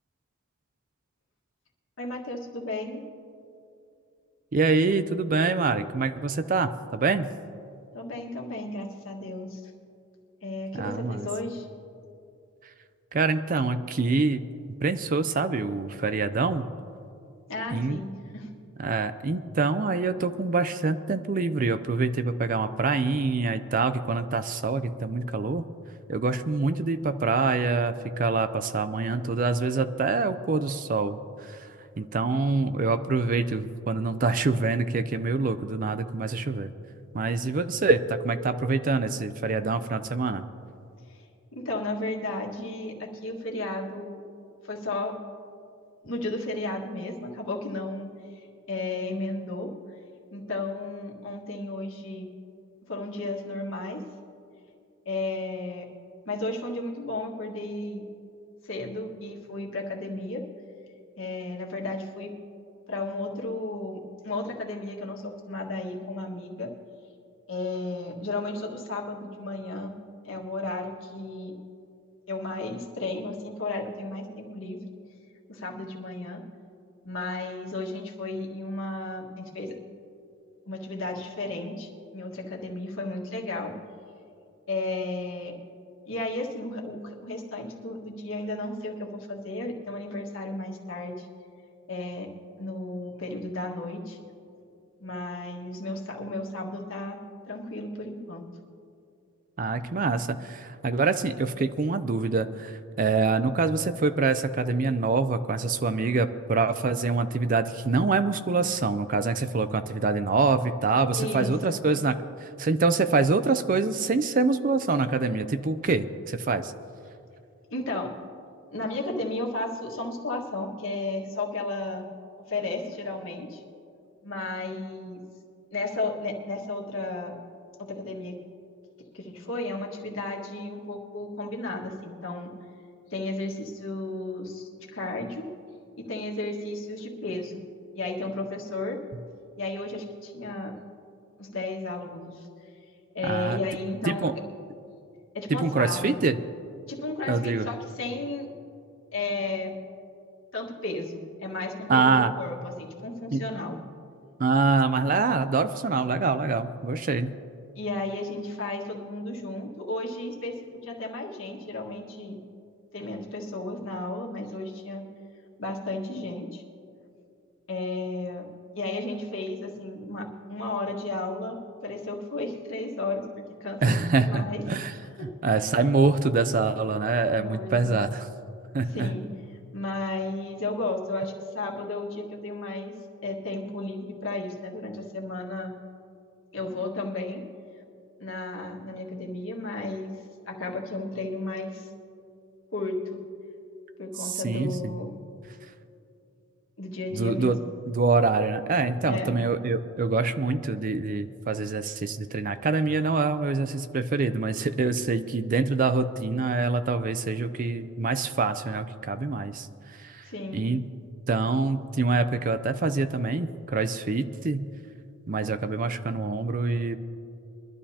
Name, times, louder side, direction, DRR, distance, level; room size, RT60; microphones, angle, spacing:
voice 1, 2.0-3.0 7.9-9.7 10.4-11.7 17.5-18.5 41.1-41.3 41.5-44.2 44.6-45.2 46.0-49.7 50.3-52.3 52.9-54.0 55.0-55.9 56.2-58.0 58.6-60.4 61.2-62.3 62.9-66.7 67.5-69.9 70.2-71.5 72.3-74.8 75.5-76.4 77.0-79.8 80.7-83.7 84.7-85.5 86.0-91.3 91.9-92.3 92.6-94.2 95.0-97.2 97.5-98.5 111.1-111.8 117.7-118.1 118.7-122.1 122.5-123.6 124.2-125.2 125.7-127.4 127.8-128.4 129.1-132.5 133.1-135.5 135.9-137.6 137.9-139.0 139.6-140.7 141.4-142.5 143.1-144.3 145.3-146.2 146.9-148.5 149.1-149.8 150.5-153.7 157.7-162.4 162.9-165.0 165.6-166.6 167.7-168.5 168.7-173.2 173.6-174.6 175.0-175.3 177.4-178.0 178.8-179.3 179.7-182.9 183.2-185.7 186.5-187.4 188.2-190.2 190.4-191.9 192.7-193.2 194.0-195.1 196.8-197.7 199.0-199.4 210.2-210.6, left 2 dB, 70° left, -1 dB, 1.7 m, -33 dB
voice 2, 4.5-7.3 10.7-11.3 13.1-14.4 14.8-16.7 17.7-18.0 18.8-25.6 26.1-31.7 32.0-36.7 37.1-40.4 99.6-116.7 143.2-143.6 144.1-144.3 145.5-146.4 147.3-147.7 151.9-152.3 153.3-153.5 154.4-157.3 173.8-174.9 175.4-178.3 178.7-179.1 194.2-195.0 197.1-197.6 197.9-210.2 210.5-210.8 211.3-214.7 215.3-217.0, right 4 dB, 40° right, 12 dB, 0.4 m, -25 dB
23.0 x 12.0 x 2.8 m, 2.6 s
head